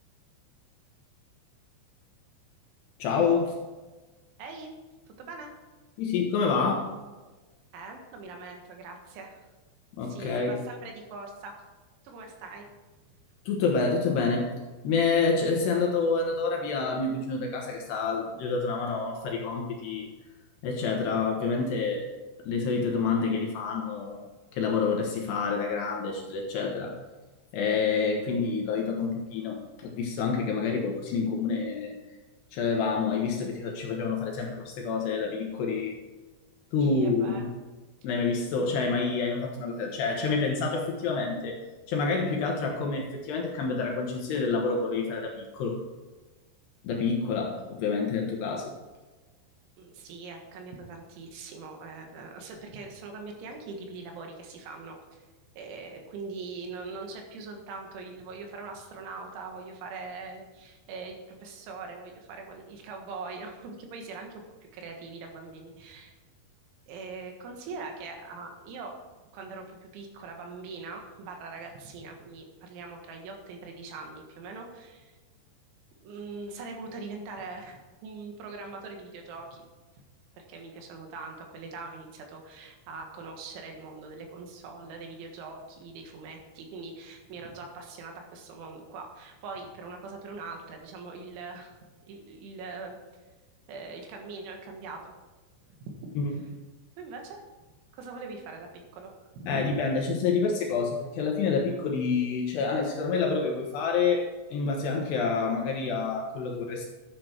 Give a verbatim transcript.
Ciao, Ehi, tutto bene? sì sì, come va? Eh, non mi lamento, grazie. Ok, Sì, va sempre di corsa. Tu come stai? tutto bene, tutto bene. Mi è, cioè, sei andato, è andato ora via mio cugino da casa che sta, gli ho dato una mano a fare i compiti, eccetera. Ovviamente le solite domande che gli fanno, che lavoro vorresti fare da grande, eccetera, eccetera. E quindi l'ho aiutato un pochino. Ho visto anche che magari qualcosina in comune ce l'avevamo, hai visto che ti- ci facevano fare sempre queste cose da piccoli. Sì, e beh. Tu l'hai mai visto, cioè hai mai, hai mai fatto una cosa, cioè ci hai mai pensato effettivamente? Cioè magari più che altro a come effettivamente è cambiata la concezione del lavoro che volevi fare da piccolo, da piccola, ovviamente nel tuo caso. Mm, Sì, è cambiato tantissimo, eh, eh, se- perché sono cambiati anche i tipi di lavori che si fanno. Eh, quindi non, non c'è più soltanto il voglio fare un astronauta, voglio fare eh, il professore, voglio fare quel- il cowboy, no? Perché poi si era anche un po' più creativi da bambini. E considera che ah, io quando ero proprio piccola, bambina, barra ragazzina, quindi parliamo tra gli otto e i tredici anni più o meno, mm, sarei voluta diventare un programmatore di videogiochi, perché mi piacciono tanto. A quell'età ho iniziato a conoscere il mondo delle console, dei videogiochi, dei fumetti, quindi mi ero già appassionata a questo mondo qua. Poi per una cosa o per un'altra, diciamo, il, il, il, eh, il cammino è cambiato. Mhm. Tu invece cosa volevi fare da piccolo? Eh, dipende, ci sono diverse cose, perché alla fine da piccoli, cioè, eh, secondo me il lavoro che puoi fare è in base anche a magari a quello che vorresti.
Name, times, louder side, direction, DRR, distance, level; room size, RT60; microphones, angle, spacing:
voice 1, 3.0-3.6 6.0-7.0 10.0-10.6 13.5-14.5 14.8-20.1 20.6-22.1 22.5-24.2 24.5-27.0 27.5-31.9 32.5-36.0 36.7-37.5 38.0-41.6 41.9-45.8 46.8-48.7 96.2-96.3 99.4-104.3 104.5-106.9, left 4 dB, 70° left, 0 dB, 3.1 m, -28 dB
voice 2, 4.4-4.7 5.2-5.5 7.7-9.5 10.0-11.6 12.0-12.7 36.8-37.5 38.0-38.1 49.8-55.2 55.6-64.4 64.7-66.2 66.9-69.0 69.3-75.1 76.0-79.7 80.4-91.8 92.1-93.0 93.7-95.1 95.8-96.3 97.0-97.4 97.9-99.7, right 4 dB, 80° right, 3 dB, 4.0 m, -42 dB
12.5 x 8.6 x 4.5 m, 1.2 s
omnidirectional pair, 5.4 m